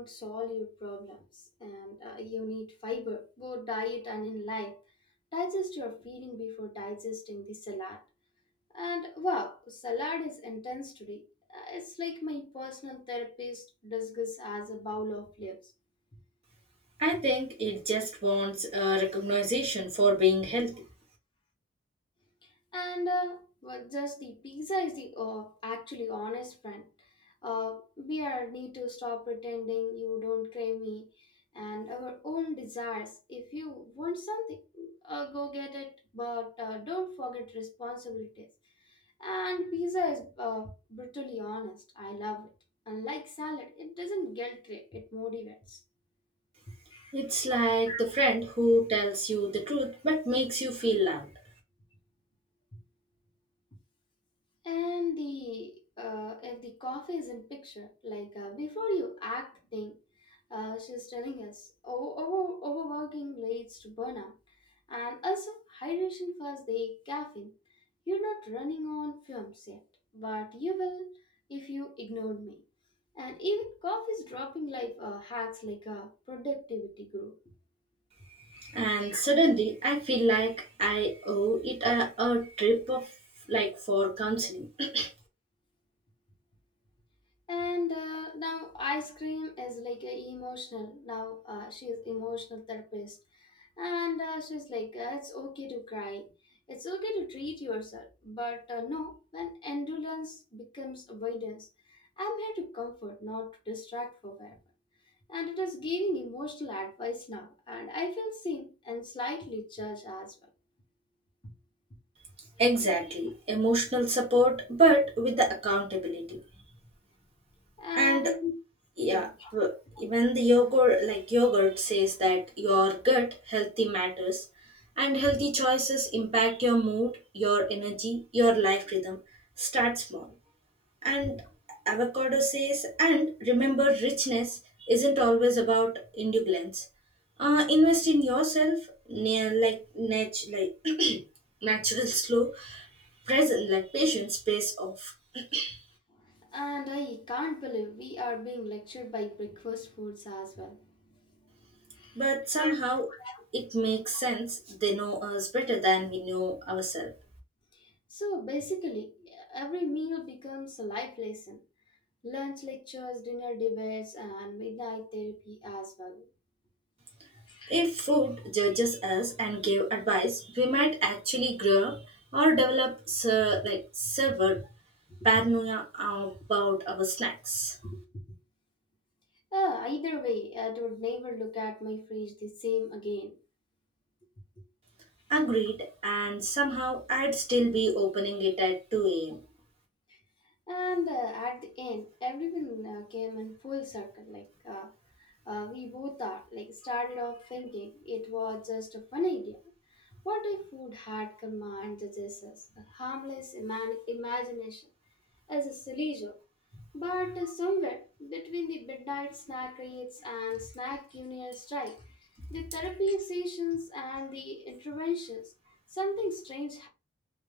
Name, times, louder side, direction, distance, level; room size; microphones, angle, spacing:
voice 1, 0.0-4.8 5.3-8.0 8.7-11.2 11.5-15.6 22.7-26.9 27.4-31.1 31.5-38.5 39.2-42.5 42.9-45.8 46.9-47.1 47.5-48.0 54.6-60.0 60.5-64.3 64.9-67.5 68.1-69.8 70.1-71.1 71.5-72.6 73.1-77.3 78.5-79.2 87.5-96.3 96.7-104.6 105.3-110.4 117.8-118.5 119.1-119.5 146.2-150.8 151.1-151.2 151.9-152.2 152.6-152.7 153.1-153.4 157.8-161.6 162.2-166.3 167.5-167.7 177.8-177.9 179.5-183.4 190.1-190.2 190.7-194.9 195.5-199.6 200.0-204.9 205.5-206.4 206.9-212.0 212.5-215.5 215.9-216.9, left 2 dB, 25° left, 0.8 m, -36 dB
voice 2, 17.0-20.7 47.1-51.3 78.7-83.1 83.5-85.1 112.6-116.4 117.9-118.3 119.0-124.4 125.0-129.2 129.6-130.3 131.0-131.4 131.9-136.8 137.4-138.8 139.1-141.2 141.6-142.9 143.3-145.8 152.2-153.0 153.5-157.1 167.7-172.0 172.3-174.6 175.2-177.7 185.3-189.4, right 1 dB, 35° right, 0.9 m, -27 dB
2.2 x 2.1 x 3.3 m
head